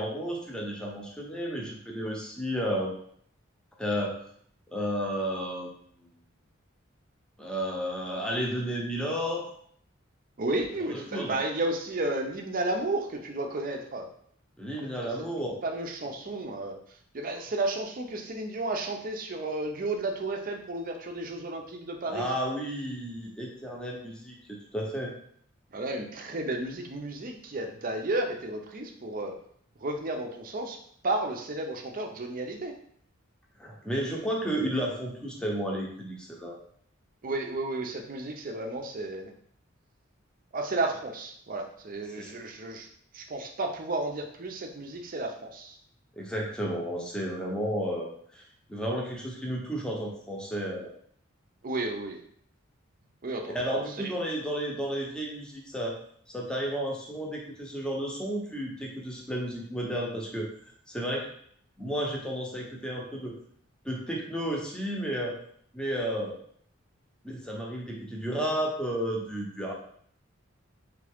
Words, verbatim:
En gros, tu l'as déjà mentionné, mais je connais aussi euh, euh, euh, euh, Allez donner mille or. Oui, oui, bah, il y a aussi euh, l'hymne à l'amour que tu dois connaître. L'hymne à l'amour. Cette fameuse chanson. Euh, bah, c'est la chanson que Céline Dion a chantée sur euh, du haut de la Tour Eiffel pour l'ouverture des Jeux Olympiques de Paris. Ah oui, éternelle musique, tout à fait. Voilà, une très belle musique, musique qui a d'ailleurs été reprise pour euh, revenir dans ton sens par le célèbre chanteur Johnny Hallyday. Mais je crois qu'ils la font tous tellement elle est iconique celle-là. Oui, oui, oui, cette musique c'est vraiment c'est. Ah, c'est la France, voilà. Je, je, je, je pense pas pouvoir en dire plus. Cette musique, c'est la France. Exactement. C'est vraiment, euh, vraiment quelque chose qui nous touche en tant que Français. Oui, oui. Oui, en tant que alors, Français. Dans les, dans les, dans les vieilles musiques, ça, ça t'arrive souvent d'écouter ce genre de son ou tu t'écoutes de la musique moderne? Parce que c'est vrai que moi, j'ai tendance à écouter un peu de, de techno aussi, mais, mais, euh, mais ça m'arrive d'écouter du rap, euh, du, du rap.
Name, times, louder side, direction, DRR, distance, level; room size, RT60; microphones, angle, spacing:
voice 1, 0.0-2.9 3.8-4.1 4.7-6.1 7.4-9.5 10.9-11.4 14.6-15.6 22.1-24.4 24.7-25.1 33.6-36.6 42.2-42.3 46.2-48.4 48.7-50.9 53.5-56.0 56.3-60.5 60.9-61.3 61.8-63.4 63.8-65.4 65.7-66.3 67.2-69.7, equal, 5° left, -2 dB, 0.7 m, -32 dB
voice 2, 10.4-14.1 15.0-15.1 15.6-16.8 17.1-22.3 25.7-29.3 29.8-30.8 31.0-32.7 37.2-39.3 40.5-42.9 43.1-45.8 51.6-52.2 53.2-54.1, right 2 dB, 45° right, 3 dB, 0.6 m, -32 dB
3.6 x 3.3 x 3.5 m, 0.62 s
head